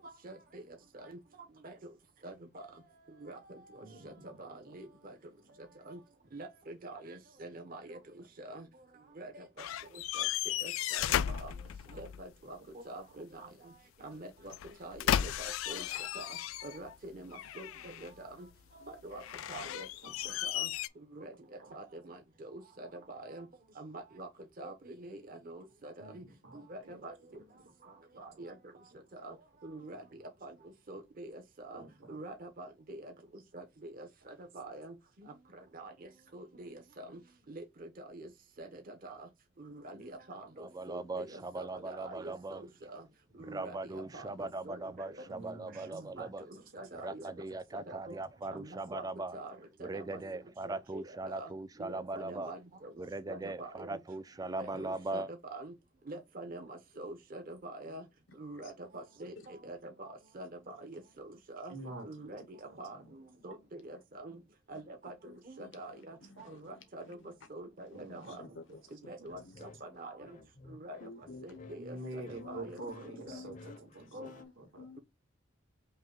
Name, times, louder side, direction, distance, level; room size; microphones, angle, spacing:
voice 1, 0.2-0.6 0.9-1.1 1.6-1.7 2.2-2.7 3.2-3.6 4.0-4.1 4.4-5.1 5.9-6.0 6.3-8.0 8.4-8.7 9.2-9.4 10.2-10.3 10.6-11.5 12.0-12.6 12.9-13.5 14.0-14.5 14.8-15.8 16.1-16.2 16.6-17.7 18.0-18.3 18.9-19.2 19.5-19.8 20.4-20.7 21.1-21.3 21.7-23.5 23.8-24.3 24.6-24.7 25.0-26.2 26.7-27.1 28.2-28.5 29.1-29.3 29.6-30.0 30.4-30.5 30.9-31.8 32.1-33.1 33.5-34.9 35.7-35.9 36.3-37.1 37.5-38.3 38.6-39.3 39.6-42.7 42.9-43.0 43.4-44.8 45.9-46.3 46.7-47.3 47.7-48.1 48.5-49.0 49.3-50.0 50.7-51.5 51.8-52.9 53.3-53.9 54.6-55.2 55.5-55.7 56.1-58.0 58.4-61.7 62.0-63.0 63.4-64.4 64.7-65.1 65.5-67.2 67.5-68.4 69.1-70.2 70.7-71.0 71.4-72.8 73.3-73.4 74.1-74.3, right 2 dB, 45° right, 0.8 m, -46 dB
voice 2, 3.8-4.8 8.2-8.3 11.6-12.0 12.6-12.7 20.0-20.4 21.6-21.7 26.0-27.7 28.9-29.0 31.7-32.2 45.2-47.2 54.7-54.8 61.7-62.1 62.4-63.1 66.1-66.5 67.9-68.5 69.0-69.6 71.8-74.3 74.6-74.8, right 2 dB, 80° right, 1.9 m, -49 dB
sound 1, 9.6-12.2 14.5-17.0 17.3-18.2 19.2-20.9, left 11 dB, 90° left, 0.3 m, -35 dB
voice 3, 40.6-42.6 43.4-46.4 47.0-49.4 49.8-52.6 53.0-55.3, right 2 dB, 20° right, 0.3 m, -40 dB
voice 4, 65.2-67.3 67.8-69.9 71.0-71.8 72.4-73.8 74.1-75.0, left 3 dB, 65° left, 0.8 m, -53 dB
sound 2, 69.3-74.4, left 3 dB, 40° left, 0.7 m, -55 dB
5.5 x 2.2 x 3.7 m
head